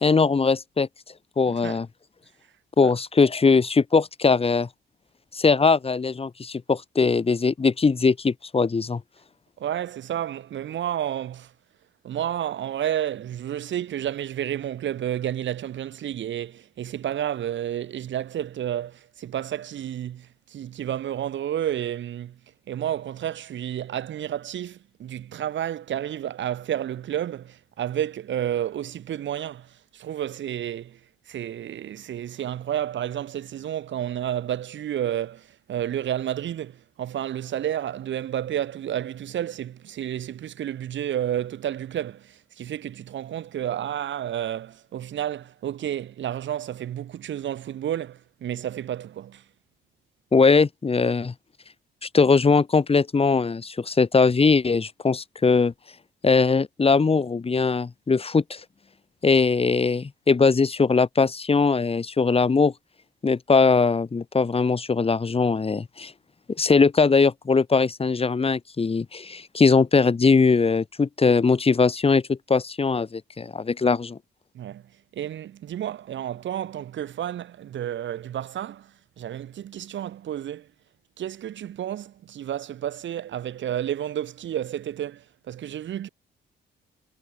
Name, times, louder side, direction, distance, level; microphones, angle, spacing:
voice 1, 0.0-0.9 1.4-1.9 2.8-4.7 5.3-9.0 50.3-51.3 52.0-55.7 56.2-58.6 59.2-62.7 63.2-66.1 66.6-74.2, left 4 dB, 30° left, 2.1 m, -20 dB
voice 2, 1.5-1.8 2.8-2.9 9.6-11.5 12.0-22.4 22.7-31.0 31.3-49.4 74.5-74.8 75.1-80.7 81.2-86.1, right 11 dB, 70° right, 4.3 m, -31 dB
cardioid pair, 90°, 20 cm